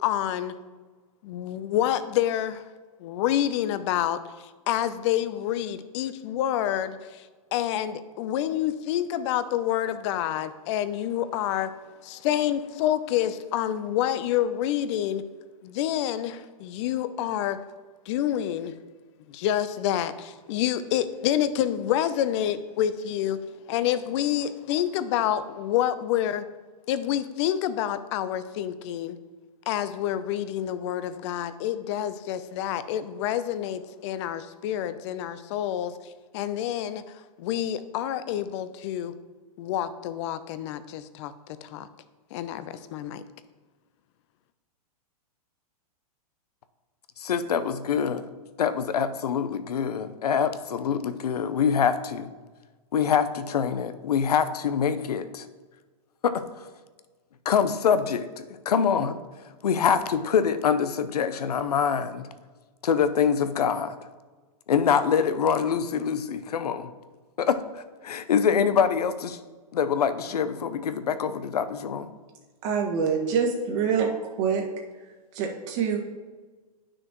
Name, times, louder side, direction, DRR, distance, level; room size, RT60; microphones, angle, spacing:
voice 1, 0.0-0.5 1.2-2.6 3.0-7.3 7.5-11.7 12.0-15.2 15.6-17.6 18.1-18.7 19.3-23.4 23.7-26.4 26.9-29.2 29.7-37.0 37.4-39.1 39.6-41.9 42.3-43.2, left 11 dB, 50° left, 13 dB, 0.6 m, -28 dB
voice 2, 47.2-48.2 48.6-52.3 52.9-55.5 56.2-56.4 57.5-59.2 59.6-62.3 62.8-64.0 64.7-66.9 67.4-69.4 69.7-72.1, left 7 dB, 90° left, 12 dB, 0.6 m, -25 dB
voice 3, 72.6-74.1 74.4-74.6 75.3-76.0, right 6 dB, 50° right, 1 dB, 1.7 m, -25 dB
9.9 x 6.2 x 3.1 m, 1.3 s
hypercardioid pair, 130°, 19 cm